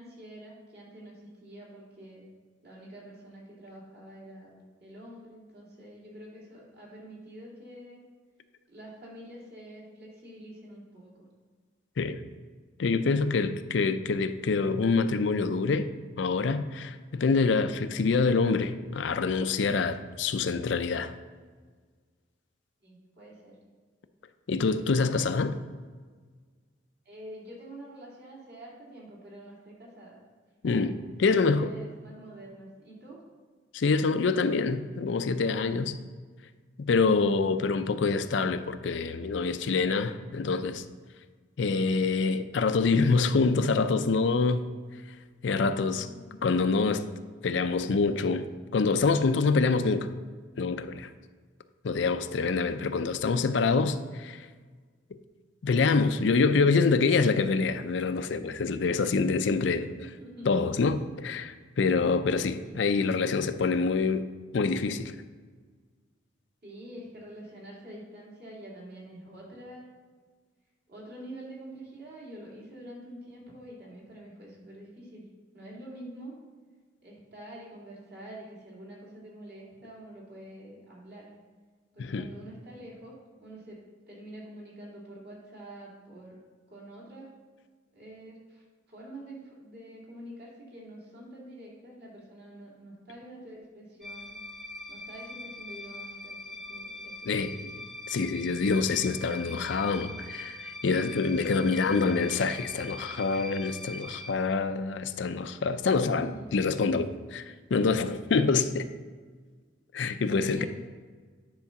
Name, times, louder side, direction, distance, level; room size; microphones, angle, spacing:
voice 1, 0.0-2.2 2.6-8.0 8.7-11.3 22.8-23.6 27.0-30.2 30.6-30.9 31.3-33.2 45.8-46.9 60.2-60.7 62.6-62.8 66.6-69.9 70.9-75.3 75.5-76.3 77.0-81.3 81.9-83.8 84.1-86.4 86.7-87.3 87.9-94.4 94.9-97.8 105.7-106.5 110.3-110.7, right 1 dB, 55° right, 2.6 m, -47 dB
voice 2, 12.8-15.9 16.2-21.1 24.5-25.6 30.6-30.9 31.2-31.7 33.7-36.0 36.8-40.8 41.6-44.7 45.4-46.1 46.4-47.1 47.4-50.1 50.6-51.1 51.8-54.5 55.6-59.9 60.5-64.2 64.5-65.2 82.0-82.3 97.3-97.5 98.1-107.4 107.7-108.9 109.9-110.7, left 4 dB, 70° left, 0.4 m, -26 dB
sound 1, 94.0-104.3, left 2 dB, ahead, 0.7 m, -42 dB
9.7 x 3.9 x 5.8 m
head